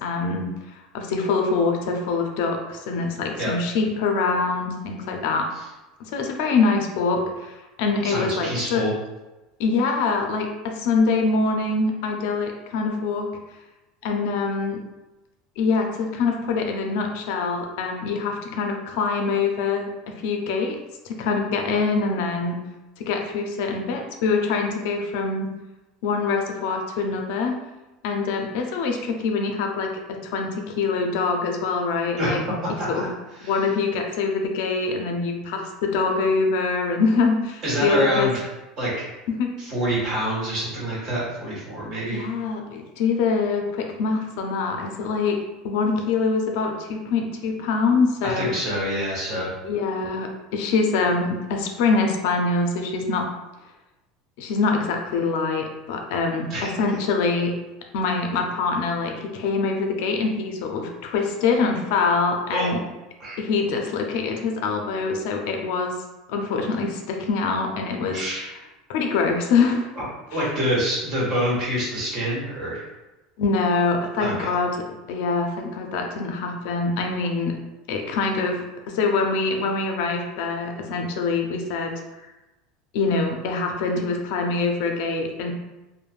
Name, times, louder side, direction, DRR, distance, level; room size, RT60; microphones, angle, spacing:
voice 1, 0.0-5.5 6.0-8.8 9.6-13.3 14.0-14.8 15.6-20.8 21.0-22.6 23.0-25.5 26.0-27.6 28.0-32.4 32.7-33.1 33.4-38.3 39.4-39.5 42.1-45.4 45.6-48.5 49.6-53.3 54.4-57.5 57.9-62.8 63.4-66.0 66.3-68.2 68.9-69.9 70.3-70.5 73.4-74.8 75.1-77.5 77.9-82.2 82.9-85.5, left 4 dB, 70° left, 3 dB, 0.4 m, -24 dB
voice 2, 8.0-8.9 32.1-33.1 33.4-33.5 37.6-38.5 38.8-38.9 39.6-42.2 48.2-49.5 56.5-56.7 62.5-62.8 63.2-63.4 68.1-68.4 70.0-70.1 70.3-72.8 74.2-74.5, equal, 40° right, -6 dB, 1.4 m, -26 dB
3.1 x 2.1 x 2.4 m, 1.0 s
supercardioid pair, 145°, 0 cm